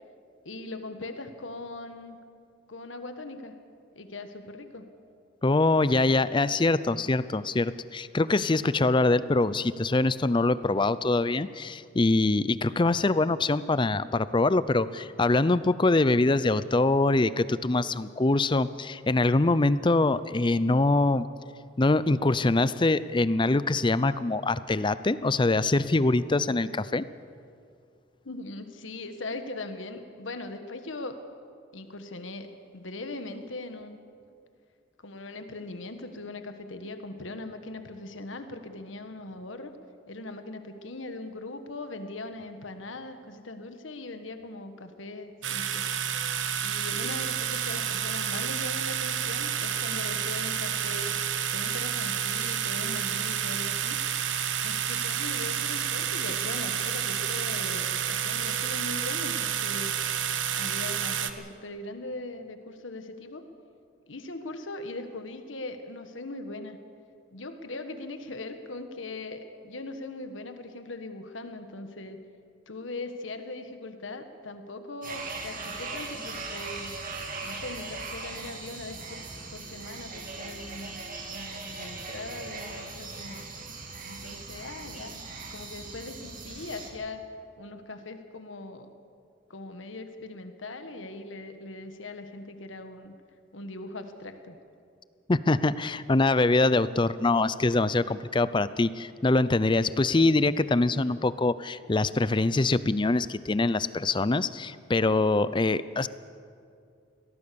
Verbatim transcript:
Y lo completas con, con agua tónica y queda súper rico. Oh, ya, ya, ah, cierto, cierto, cierto. Creo que sí he escuchado hablar de él, pero si te soy honesto, no lo he probado todavía. Y, y creo que va a ser buena opción para, para probarlo. Pero hablando un poco de bebidas de autor y de que tú tomaste un curso, ¿en algún momento eh, no, no incursionaste en algo que se llama como arte latte? O sea, de hacer figuritas en el café. Sí, sabes que también, bueno, después yo incursioné brevemente en un, como en un emprendimiento, tuve una cafetería, compré una máquina profesional porque tenía unos ahorros, era una máquina pequeña de un grupo, vendía unas empanadas, cositas dulces y vendía como café simple. Y una de las cosas que a las personas más les llama la atención es cuando reciben el café con un tono tranquilo, un mojito o algo así. Entonces decía, ah, voy a hacer un curso y abría una escuela pequeña de degustación y no fue muy grande, entonces había una oferta súper grande de, de cursos de ese tipo. Hice un curso y descubrí que no soy muy buena. Yo creo que tiene que ver con que yo no soy muy buena, por ejemplo, dibujando, entonces tuve cierta dificultad. Tampoco fracasé tanto porque, no sé, mi tarjeta era había una vez por, por semana porque hay la entrada de los cursos gratis. Entonces, ah, ya, como que después desistí, hacía unos cafés como, como medio experimental y ahí le, le decía a la gente que era un, un dibujo abstracto. Una bebida de autor, no, es que es demasiado complicado para ti, no lo entenderías. Pues sí, diría que también son un poco las preferencias y opiniones que tienen las personas, pero eh,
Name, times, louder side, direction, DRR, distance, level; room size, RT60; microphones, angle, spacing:
voice 1, 0.4-2.2 2.7-3.5 3.9-4.9 28.2-31.2 31.7-34.0 35.0-39.7 40.1-45.8 46.6-51.2 51.5-54.0 54.6-59.9 60.5-63.4 64.1-66.8 67.3-72.2 72.7-77.0 77.4-79.2 79.5-81.0 81.3-83.4 84.1-85.2 85.5-87.2 87.6-88.9 89.5-93.1 93.5-94.6, left 2 dB, 85° left, 8 dB, 1.5 m, -40 dB
voice 2, 5.4-21.3 21.8-27.1 95.3-106.1, left 2 dB, 25° left, 16 dB, 0.5 m, -24 dB
sound 1, 45.4-61.3, right 9 dB, 75° right, 1.2 m, -30 dB
sound 2, 75.0-86.9, right 3 dB, 45° right, 2.8 m, -39 dB
23.0 x 17.5 x 6.9 m, 2.4 s
head